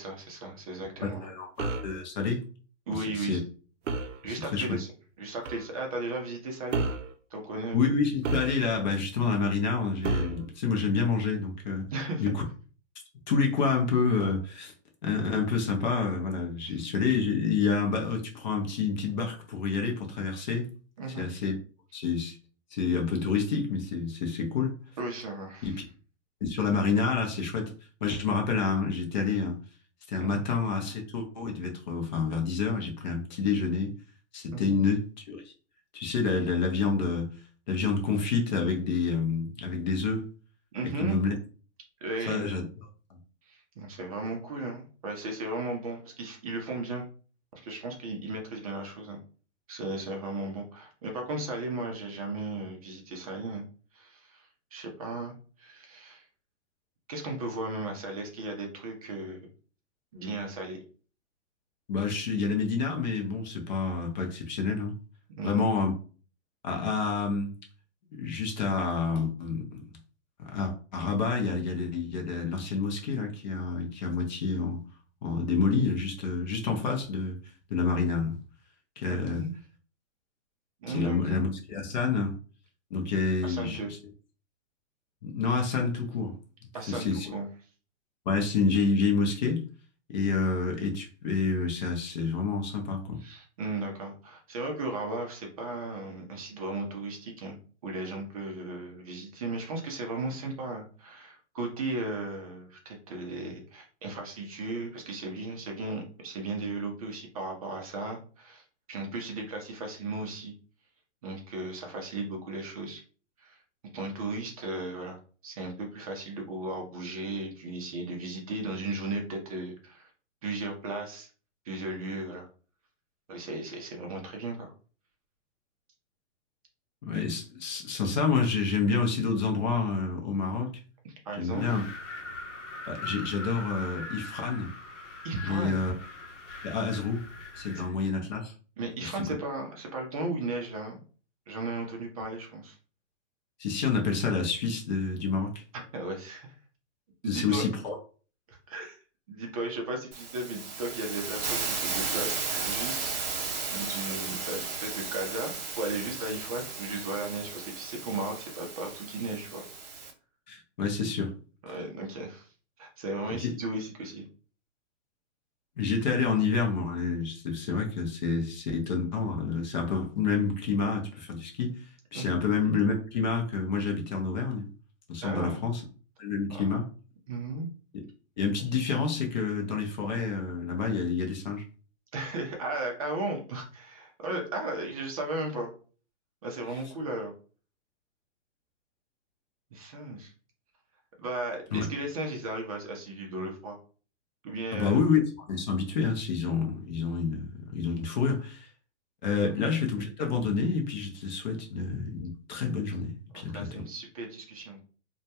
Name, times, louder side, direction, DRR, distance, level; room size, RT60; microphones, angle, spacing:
voice 1, 0.0-1.3 2.9-3.4 4.2-4.9 5.2-6.9 7.3-8.0 11.9-12.2 16.7-16.8 21.0-21.3 25.0-25.8 30.2-30.4 34.5-34.8 40.7-41.2 42.0-42.5 43.5-47.1 47.5-49.2 49.7-53.6 53.9-56.3 57.1-59.5 60.1-60.8 65.4-65.7 79.1-79.5 80.8-81.4 83.4-83.9 86.7-87.5 93.2-97.6 97.8-110.5 111.2-113.0 113.4-113.6 113.9-120.1 120.4-121.3 121.7-122.5 123.3-124.7 131.0-131.7 135.2-135.8 137.6-137.7 138.8-141.0 141.5-142.8 145.7-146.5 147.2-147.6 148.5-149.0 149.3-153.2 153.7-159.6 161.6-162.5 162.8-164.3 172.1-172.4 175.2-175.6 176.5-176.7 177.3-177.7 178.6-178.7 182.1-185.7 186.4-187.3 189.7-190.3 191.2-193.8 194.4-195.0 199.5-199.6 203.3-204.8, right 2 dB, 30° right, 2 dB, 0.5 m, -36 dB
voice 2, 1.0-2.4 2.9-3.4 4.4-4.8 7.7-11.9 12.2-12.4 13.3-14.7 15.0-20.7 21.2-21.5 21.9-22.4 22.7-24.7 25.6-25.8 26.4-27.7 28.0-29.6 30.1-33.9 34.3-35.5 35.9-37.3 37.7-40.3 41.0-41.3 42.3-42.7 43.1-43.2 61.9-64.9 65.4-65.9 66.6-67.5 68.1-69.8 70.4-74.8 75.2-77.4 77.7-78.4 79.0-79.4 80.9-82.4 82.9-84.0 85.2-86.3 86.8-87.3 88.3-89.6 90.1-93.2 127.0-130.7 131.4-131.8 132.9-134.7 135.5-135.9 136.6-137.2 137.6-138.5 139.0-139.2 143.6-145.5 147.3-148.0 160.5-161.3 163.3-163.5 165.8-171.7 172.1-174.7 175.1-175.8 176.2-176.8 178.4-181.6 191.7-191.9 194.7-195.2 195.5-198.7 199.2-203.7, left 5 dB, 40° left, 3 dB, 0.5 m, -28 dB
sound 1, 1.6-2.0 3.9-4.2 5.4-5.7 6.7-7.1 8.2-8.9 10.0-10.5, right 3 dB, 80° right, 0.5 m, -31 dB
Wind, 131.5-137.9, left 2 dB, 75° left, 0.8 m, -42 dB
Hiss, 150.1-160.1, right 4 dB, 50° right, 0.9 m, -35 dB
2.2 x 2.1 x 2.8 m, 0.39 s
hypercardioid pair, 130°, 36 cm